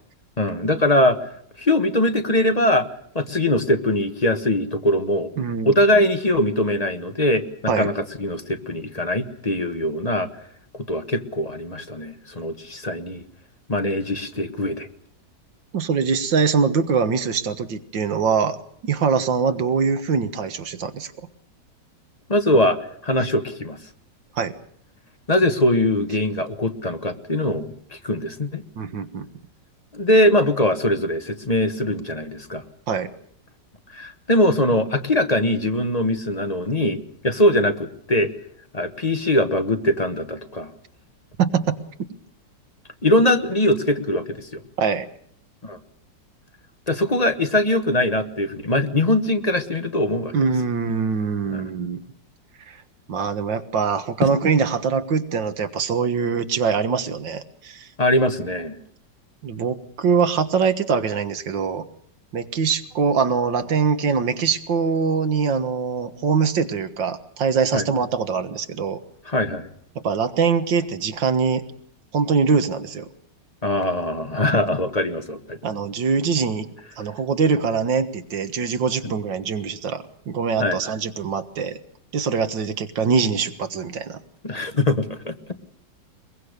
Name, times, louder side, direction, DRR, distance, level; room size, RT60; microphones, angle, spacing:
voice 1, 0.4-1.3 1.6-2.9 3.1-5.3 5.6-10.3 10.7-13.2 13.7-14.9 22.3-22.8 23.0-23.8 25.3-28.6 29.9-32.6 33.9-37.0 37.2-38.3 38.7-40.7 43.0-44.6 45.6-45.8 46.9-50.3 51.5-51.6 58.0-58.8 67.7-67.8 69.3-69.7 73.6-75.6 80.6-80.8 84.4-85.3, left 1 dB, 25° left, 8 dB, 1.3 m, -21 dB
voice 2, 5.4-5.7 7.7-7.9 15.7-18.6 18.8-21.1 24.4-24.5 28.8-29.3 32.9-33.1 41.4-41.8 44.8-45.1 50.3-52.0 52.7-52.8 53.1-57.9 59.4-61.8 62.3-69.0 70.0-71.6 72.1-73.1 75.6-76.7 77.0-81.8 82.1-84.2, right 5 dB, 90° right, 9 dB, 2.2 m, -23 dB
22.5 x 22.0 x 6.7 m, 0.66 s
omnidirectional pair, 2.0 m